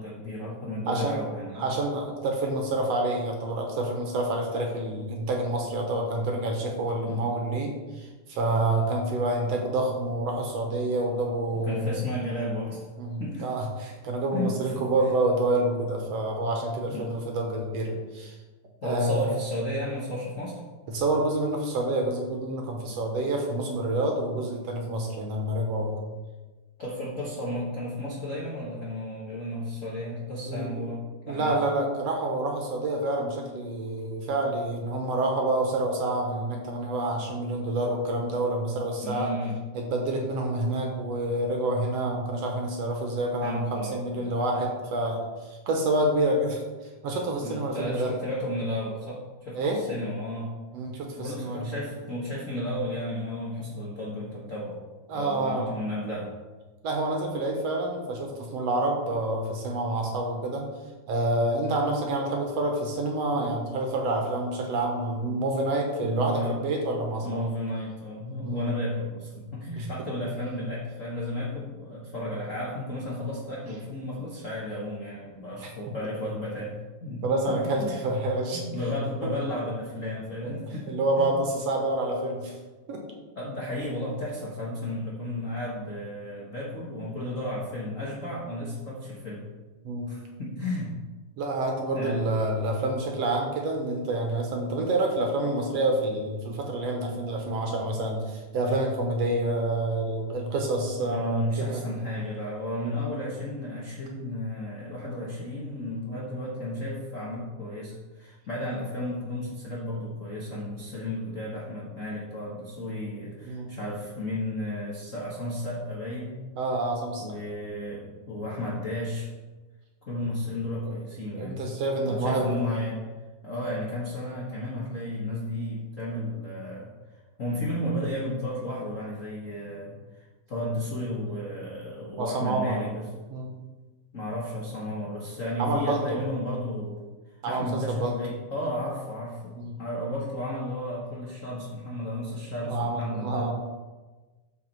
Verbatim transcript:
كبيرة أكتر من الدولار عشان الياباني. عشان أكتر فيلم اتصرف عليه، يعتبر أكتر فيلم اتصرف عليه في تاريخ الإنتاج المصري، يعتبر كان تركي آل الشيخ هو اللي ممول ليه. فكان في بقى إنتاج ضخم، وراحوا السعودية وكان في وجابوا. أسماء جلال برضه. مم. آه، كانوا جابوا ممثلين كبار بقى وتوال وكده، فهو عشان كده الفيلم في ضجة كبيرة. هو اتصور في آه، السعودية يعني، متصورش في مصر؟ اتصور جزء منه في السعودية، جزء منه كان في السعودية في موسم الرياض، والجزء التاني في مصر هنا لما رجعوا. طب في القصة هم كانوا في مصر دايما ولا كانوا بيقولوا إنهم في السعودية؟ القصة يعني جوه لا لا الأحداث. لا، راحوا راحوا السعودية فعلا بشكل فعلي، إن هم راحوا بقى وسرقوا ساعة من هناك تمنية وعشرين مليون دولار والكلام ده، ولما سرقوا الساعة أمم. اتبدلت منهم هناك، ورجعوا هنا ما كانوش عارفين يتصرفوا ازاي، كانوا عاملين فهمت خمسين اه. مليون لواحد، فقصة بقى كبيرة كده. أنا شفته في السينما أنت الفيلم ش- ده. تابعته من الأول صح؟ شفته في إيه؟ السينما اه. مم، شفته في بقول كنت السينما. شايف كنت شايف من الأول يعني، من أول ما حصل الضجة كنت بتابعه، أو حضرته من آه، قبلها. لا هو نزل في العيد فعلا، فشفته في مول العرب آه، في السينما مع اصحابي وكده. آه، انت عن نفسك يعني بتحب تتفرج في السينما، يعني بتحب تتفرج على افلام بشكل عام، موفي نايت في لوحدك في اه، البيت ولا مع اصحابك؟ موفي نايت اه. وأنا مم. باكل بس. مش علاقة بالأفلام بالأكل، فاهم؟ لازم آكل وأتفرج على حاجة. عارف ممكن مثلا خلصت أكل والفيلم ما خلصش عادي، أقوم يعني بشوف بقى في وجبة تاني. خلاص انا اكلت فبلاش. ببل... ببلع بالافلام، فاهم؟ اللي هو بعد نص ساعه ادور على فيلم. ده حقيقي والله، بتحصل ساعات مثلا بكون قاعد آه، باكل وكل ده بدور على الفيلم، اشبع وانا لسه فتحتش الفيلم. مم. لا عادي برضه ال- آه، الافلام بشكل عام كده، ان انت يعني مثلا، طب انت ايه رايك في الافلام المصريه في ال- في الفتره اللي هي من ألفين ل ألفين وعشرة مثلا؟ الافلام الكوميديه، القصص آه، آه، مش كده. احسن حاجه. لا هو من اول عشرين عشرين آه، واحد وعشرين لغايه دلوقتي انا شايف اعمال كويسه. بعيد عن الافلام ممكن نقول مسلسلات برضو كويسه. الممثلين الجداد احمد مالك، طه الدسوقي، مم. مش عارف مين، آه، الس- عصام السقا باين، اه اعظم و... السقا. واحمد داش. كل الممثلين دول كويسين انت يعني. شايف ان انا شايف ان هم المواهب. هي- اه يعني كام سنة كمان وهتلاقي الناس دي بتعمل آه، هم في منهم بدأ يعمل بطولات لوحده يعني، زي آه، طه الدسوقي و- آه، وعصام واحمد مالك عمر. بس. مم. ما اعرفش عصام عمر، بس يعني عمل في هتلاقي بالطو. منهم برضو. عمل احمد مسلسل داش بالطو. هتلاقي اه، عارفه عارفه مم. عربلته، وعمل اللي هو كل الشعب اسمه محمد او نص الشعب اسمه وعمل محمد ده. آه.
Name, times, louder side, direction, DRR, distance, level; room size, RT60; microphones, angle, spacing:
voice 1, 0.0-1.7 7.1-7.3 11.5-12.9 13.2-13.5 14.3-14.8 16.9-17.1 18.8-20.6 26.8-31.6 39.0-39.6 43.4-44.3 47.4-50.5 51.2-54.8 55.1-56.3 66.0-66.6 67.2-77.9 78.5-81.3 83.3-89.5 90.1-90.9 91.9-92.4 101.0-116.4 117.2-119.3 120.0-121.6 122.0-123.0 123.4-126.9 127.4-133.0 134.1-137.0 137.5-143.5, left 1 dB, 40° left, -5 dB, 1.1 m, -33 dB
voice 2, 0.9-1.2 1.6-12.0 13.0-18.4 18.8-19.3 20.9-25.9 30.5-30.8 31.3-39.3 39.7-46.6 47.0-48.1 49.5-49.8 50.7-51.8 55.1-55.8 56.8-60.7 61.1-67.5 68.4-68.7 69.8-69.9 77.2-78.6 79.2-79.3 80.4-80.5 80.9-82.5 82.9-83.0 89.8-90.2 91.4-101.8 102.8-103.0 113.4-113.7 116.6-117.4 120.8-120.9 121.3-122.6 132.2-132.8 133.3-133.5 135.6-136.2 137.4-138.1 139.6-139.8 142.6-143.5, right 2 dB, 60° right, 2 dB, 2.1 m, -28 dB
13.0 x 4.8 x 4.6 m, 1.3 s
omnidirectional pair, 3.5 m